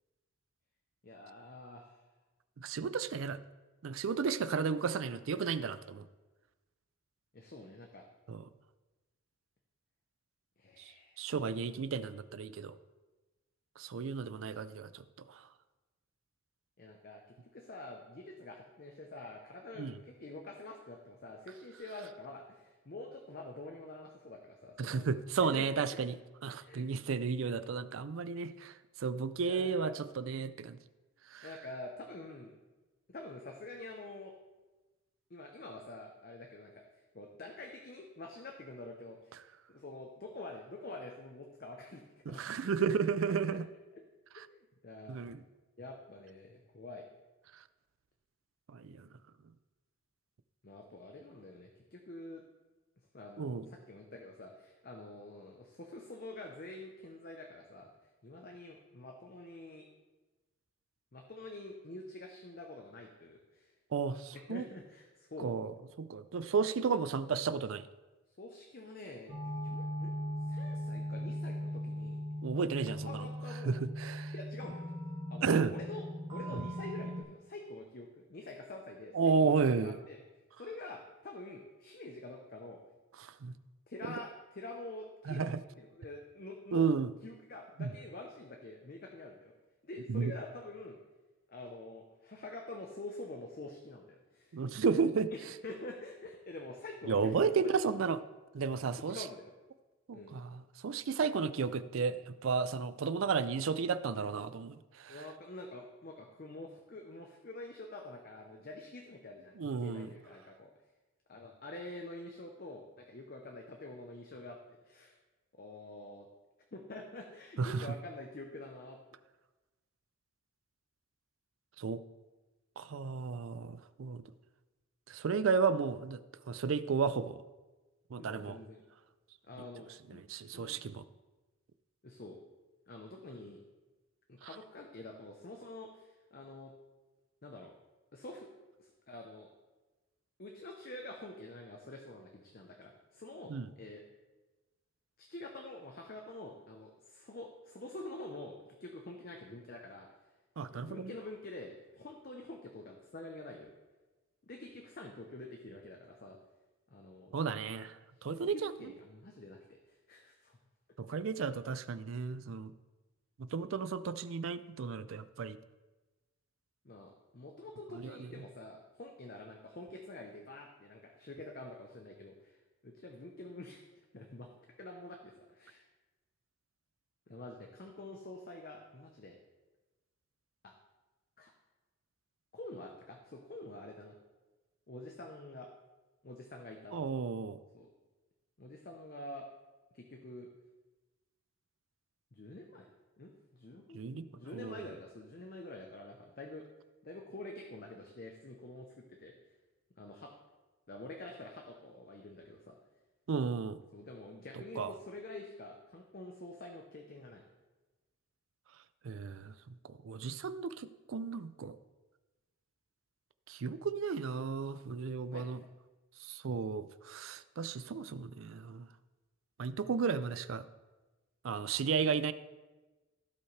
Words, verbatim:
いやなんか仕事しかやら、なんか仕事でしか体動かさないのって良くないんだなと思う。ー、いやそうね、なんか、そう生涯現役みたいなんだったらいいけど、そういうのでもない限りはちょっと。いやなんか結局さ、技術が発展してさ、体がうん。結構動かせますってなってもさ、精神性はなんかまだ、もうちょっとまだどうにもならなさそうだからさ、その、そうね、確かに。あ現世の医療だとなんかあんまりね、そう、ボいやケはちょっとねって感じ。いやなんか多分、多分さすがにあの、今、今はさ、あれだけどなんか、こう段階的にマシになっていくんだろうけど、その、どこまで、どこまでその持つかわかんないから。いや、うん。やっぱね、怖い。あ、いいよな。まあ、あとあれなんだよね。結局、あの、さっうん。きも言ったけどさ、あの、祖父祖母が全員健在だからさ、いまだにまともに、まともに身内が死んだことがないという。あ、そっそう。か、そっか。でも葬式とかも参加したことない。葬式はね、よん、ん さん 歳かにさいの時に、覚えてないじゃん、そんなの。母方の、いや違うんだよ。あの、俺の、俺のにさいぐらいの時の最古の記憶、にさいかさんさいで最古のお記憶があっーい。て、それが多分、姫路かどっかの寺、寺の家だったっていうの、の、のうん。記憶が、だけ、ワンシーンだけ明確にあるんだよ。で、それが多分、あの、母方の曽祖母の葬式なんだよ。え、でも、最古いや、の記憶覚えてんだ、そんなの。でもさ、葬式、違うんだよ。そううん。か。葬式最古の記憶って、やっぱ、その、子供ながらに印象的だったんだろうな、と思う。いや、なんか、なんか、なんか、く喪服、喪服の印象と、あとなんか、あの、砂利敷き詰めてあるじゃん。う境内というか、ん。なんかこう、あの、あれの印象と、なんかよくわかんない建物の印象があって、おー、よくわかんない記憶だなって。そっか。そうだ。それ以外はもう、だだからそれ以降はほぼ、もう誰も、もう全然。あの、命も死んでないし、葬式も。そう。あの、特に、家族関係だと、そもそも、あの、なんだろう、祖父、あの、うちの父親が本家じゃないのはそれそうなんだけど、次男だから、その、うん。えー父方の、母方の、あの、祖母、祖母祖父の方も結局本家じゃなきゃ分家だから、あ、なるほどね。分家の分家で、本当に本家とかのつながりがないのよ。で、結局さらに東京出てきてるわけだからさ、あの、そうだね。東京出ちゃう、そういう経緯がマジでなくて。都会出ちゃうと確かにね、その、もともとのその土地にいないとなると、やっぱり、まあ、もともと土地にいてもあれはね、さ、本家ならなんか本家つながりでバーってなんか集計とかあるのかもしれないけど、うちは分家の分家全くなんもなくてさ、マジで冠婚葬祭がマジで、あ、か、婚はあったかそう、婚はあれだな。おじさんが、おじさんがいた。おー、そう。おじさんが結局、じゅうねんまえん じゅうご じゅうにか、じゅうねんまえぐらいだ。そう、じゅうねんまえぐらいだから、なんか、だいぶ、だいぶ高齢結婚だけどして、普通に子供を作ってて、あの、は、だ俺からしたらハトコはいるんだけどさ、うん、うん、そう、でも逆に言うと、そっか。それぐらいしか冠婚葬祭の経験がない。えー、そっか。おじさんの結婚なんか、記憶にないな、藤おばの。ね。そう。だし、そもそもね、まあ、いとこぐらいまでしか、あの、知り合いがいない。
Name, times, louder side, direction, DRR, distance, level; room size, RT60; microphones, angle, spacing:
voice 1, 1.0-2.0 7.3-8.0 10.6-11.3 16.8-17.2 17.5-25.1 25.4-25.8 26.6-26.9 29.4-30.0 31.4-32.5 33.1-34.3 35.3-36.8 37.1-39.4 39.7-42.4 43.2-43.4 43.9-44.0 44.5-45.2 45.8-47.1 50.6-52.4 53.1-57.9 58.2-59.9 61.1-63.7 64.3-65.5 68.4-70.1 70.5-72.2 72.9-73.8 74.3-74.9 75.3-76.1 76.3-80.2 80.6-82.8 83.9-86.9 87.2-89.5 89.8-91.0 91.5-94.7 95.3-97.7 99.1-99.5 100.1-100.4 105.1-110.7 111.3-115.2 115.5-116.3 116.7-119.0 128.2-128.8 129.5-130.8 132.0-132.4 132.9-133.6 134.3-136.7 137.4-137.7 138.1-138.5 138.8-139.5 140.4-144.0 145.2-150.1 150.7-153.7 154.4-156.4 156.9-157.3 158.2-160.6 166.8-172.6 172.8-173.8 174.1-174.5 174.8-175.9 177.3-179.4 180.6-180.7 181.4-181.5 182.5-184.1 184.9-185.7 186.2-187.0 187.7-187.9 188.6-189.5 189.9-190.5 192.3-192.9 193.2-196.6 197.0-199.3 200.0-200.3 200.9-202.8 203.9-207.4 215.3-215.5, left 2 dB, 50° left, 2 dB, 0.7 m, -47 dB
voice 2, 2.6-3.4 3.8-6.1 8.3-8.4 11.2-12.7 13.8-15.4 19.8-19.9 24.8-26.2 26.4-28.7 29.0-30.8 31.3-31.5 42.3-43.7 44.4-44.5 45.1-45.4 48.7-49.1 53.4-53.6 63.9-64.6 65.4-65.7 66.0-67.9 72.4-73.3 73.6-74.3 75.4-75.7 76.5-76.7 79.1-80.0 83.2-83.5 85.3-85.6 86.7-87.1 87.8-87.9 90.1-90.3 94.5-95.3 97.1-98.2 98.5-99.3 100.1-105.2 109.6-110.1 117.6-117.8 121.8-122.0 122.8-124.2 125.1-126.2 126.5-127.4 128.1-128.6 130.1-131.0 134.4-134.5 143.5-143.7 150.6-151.1 157.3-158.9 161.0-162.7 163.4-165.6 168.0-168.1 186.9-187.6 193.9-194.3 194.5-194.8 203.3-203.8 204.5-204.9 209.0-209.7 210.0-211.8 213.5-215.6 216.2-218.9 219.6-220.7 221.4-222.3, right 5 dB, 85° right, 15 dB, 0.4 m, -33 dB
sound 1, 69.3-77.2, equal, 25° right, 1.9 m, -39 dB
16.0 x 5.6 x 3.2 m, 1.1 s
head